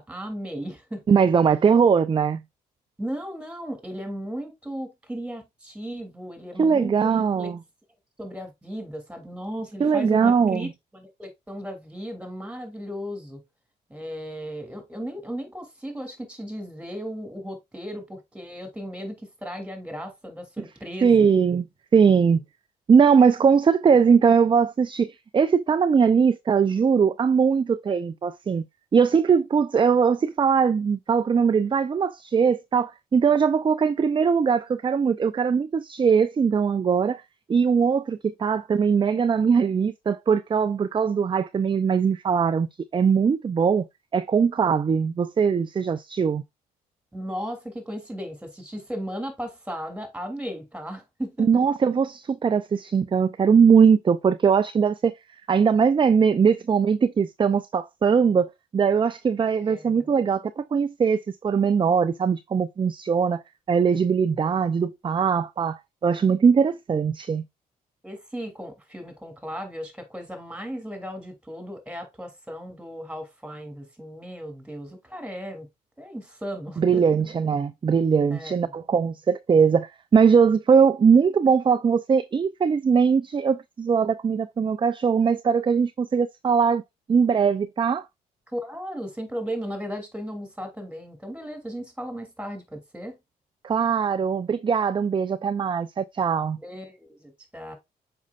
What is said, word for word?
Amei. Mas não é terror, né? Não, não, ele é muito criativo, ele é Que muito legal. reflexivo sobre a vida, sabe? Nossa, Que ele faz uma legal. crítica, uma reflexão da vida, maravilhoso. É, eu, eu nem, eu nem consigo, acho que, te dizer o, o roteiro, porque eu tenho medo que estrague a graça da surpresa. Sim, sim. Não, mas com certeza, então eu vou assistir. Esse tá na minha lista, juro, há muito tempo, assim. E eu sempre, putz, eu, eu sempre falo, ah, falo pro meu marido, vai, vamos assistir esse e tal. Então eu já vou colocar em primeiro lugar, porque eu quero muito. Eu quero muito assistir esse, então, agora. E um outro que tá também mega na minha lista, por causa, por causa do hype também, mas me falaram que é muito bom, é Conclave. Você, você já assistiu? Nossa, que coincidência! Assisti semana passada, amei, tá? Nossa, eu vou super assistir, então eu quero muito, porque eu acho que deve ser, ainda mais, né, ne- nesse momento que estamos passando, daí eu acho que vai, vai ser muito legal, até para conhecer esses pormenores, sabe, de como funciona a elegibilidade do Papa. Eu acho muito interessante. Esse con- filme Conclave, eu acho que a coisa mais legal de tudo é a atuação do Ralph Fiennes, assim, meu Deus, o cara é, é insano. Brilhante, né? Brilhante, É. não, com certeza. Mas, Josi, foi muito bom falar com você. Infelizmente, eu preciso lá dar comida pro meu cachorro, mas espero que a gente consiga se falar em breve, tá? Claro, sem problema. Na verdade, estou indo almoçar também. Então, beleza, a gente se fala mais tarde, pode ser? Claro, obrigada, um beijo, até mais, tchau, tchau. Beijo, tchau.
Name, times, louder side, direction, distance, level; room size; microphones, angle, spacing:
voice 1, 0.0-1.0 3.0-7.5 8.2-13.4 13.9-21.3 22.1-22.2 47.1-51.7 59.6-60.1 68.0-75.7 76.0-77.0 78.3-78.6 88.5-93.2 96.5-97.8, equal, 5° right, 2.9 m, -36 dB
voice 2, 1.1-2.4 6.6-7.6 9.8-10.7 21.0-21.6 21.9-22.4 22.9-28.6 28.9-37.2 37.5-42.7 42.9-43.8 44.1-46.4 51.4-55.1 55.5-58.5 58.7-63.4 63.7-67.4 76.8-86.8 87.1-88.0 93.6-96.6, right 6 dB, 30° right, 0.5 m, -21 dB
7.2 x 5.4 x 2.5 m
cardioid pair, 75°, 16 cm